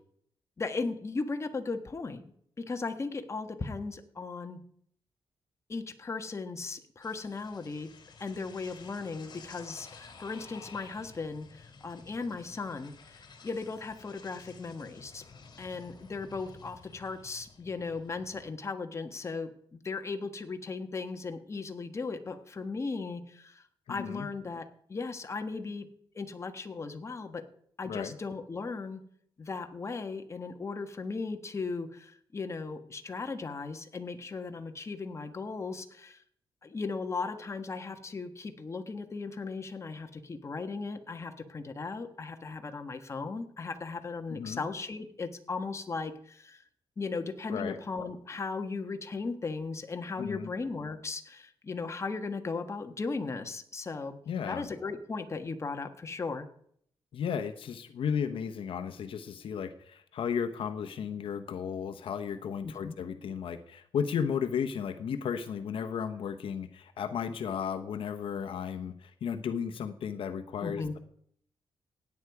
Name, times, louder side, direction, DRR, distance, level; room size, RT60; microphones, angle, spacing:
voice 1, 0.6-2.3 2.6-4.6 5.7-7.9 8.2-15.2 15.6-23.6 23.9-25.9 26.1-27.4 27.8-29.0 29.4-36.2 36.6-46.6 47.0-54.2 54.5-56.5 62.6-63.0 70.6-70.9, left 4 dB, 30° left, 7 dB, 1.3 m, -37 dB
sound 1, 7.0-18.5, left 5 dB, 50° left, 2.5 m, -53 dB
voice 2, 23.9-24.3 27.9-28.1 44.3-44.6 47.5-47.8 50.2-50.5 54.3-54.7 57.1-71.0, left 7 dB, 75° left, 9 dB, 0.9 m, -34 dB
16.5 x 9.6 x 4.8 m, 0.64 s
cardioid pair, 115°, 9 cm